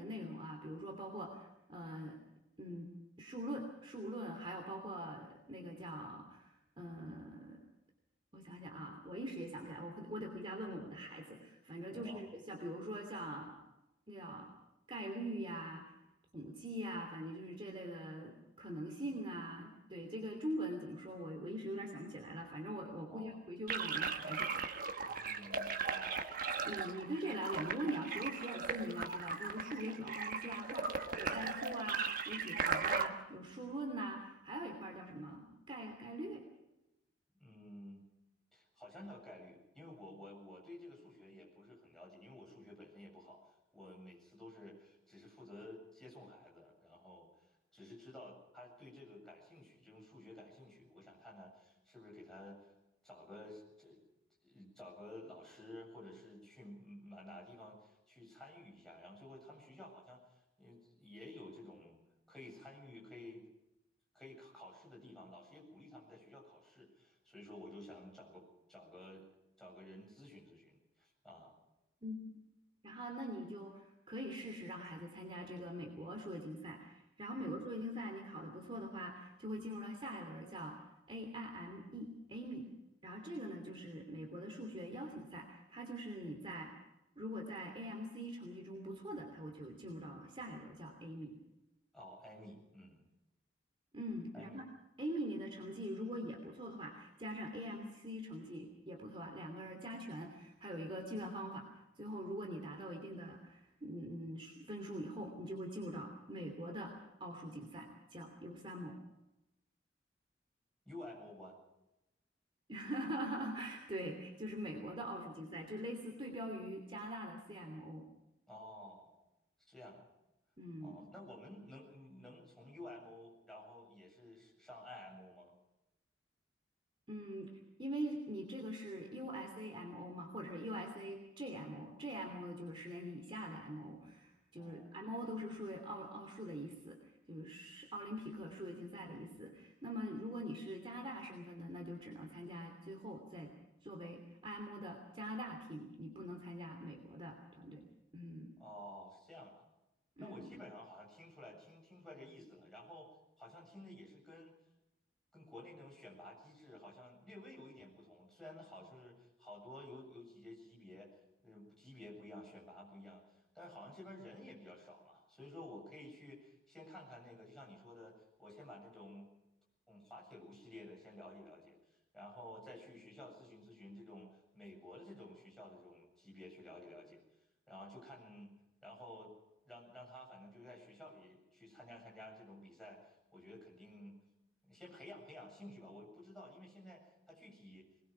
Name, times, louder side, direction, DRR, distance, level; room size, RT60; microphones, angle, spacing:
voice 1, 0.0-2.2 2.6-2.9 3.2-6.5 6.8-7.6 8.3-13.5 14.1-14.5 14.9-15.9 16.3-24.5 26.6-36.4 72.0-72.2 72.8-82.7 83.0-86.7 87.2-91.4 93.9-94.6 95.0-101.7 102.0-106.9 107.2-109.0 112.7-118.0 120.6-121.1 127.1-127.5 127.8-137.0 137.3-143.5 143.8-147.8 148.1-148.5 150.2-150.6, equal, 30° right, 2 dB, 2.9 m, -44 dB
voice 2, 11.9-12.3 23.1-23.4 25.1-26.5 37.4-38.1 38.5-52.7 53.0-54.0 54.4-60.2 60.6-62.0 62.3-63.5 64.1-69.3 69.6-71.6 77.4-77.6 91.9-93.0 94.3-94.6 110.9-111.6 118.5-119.3 119.6-120.1 120.8-125.5 134.6-134.9 148.6-149.6 150.2-153.1 153.4-154.6 155.3-168.1 168.4-169.3 169.9-171.7 172.1-174.3 174.5-177.2 177.7-178.6 178.8-179.3 179.7-184.2 184.6-187.9, left 1 dB, 5° left, -3 dB, 7.7 m, -53 dB
sound 1, 23.7-33.1, right 5 dB, 50° right, 1.3 m, -38 dB
22.5 x 20.5 x 6.1 m, 0.92 s
head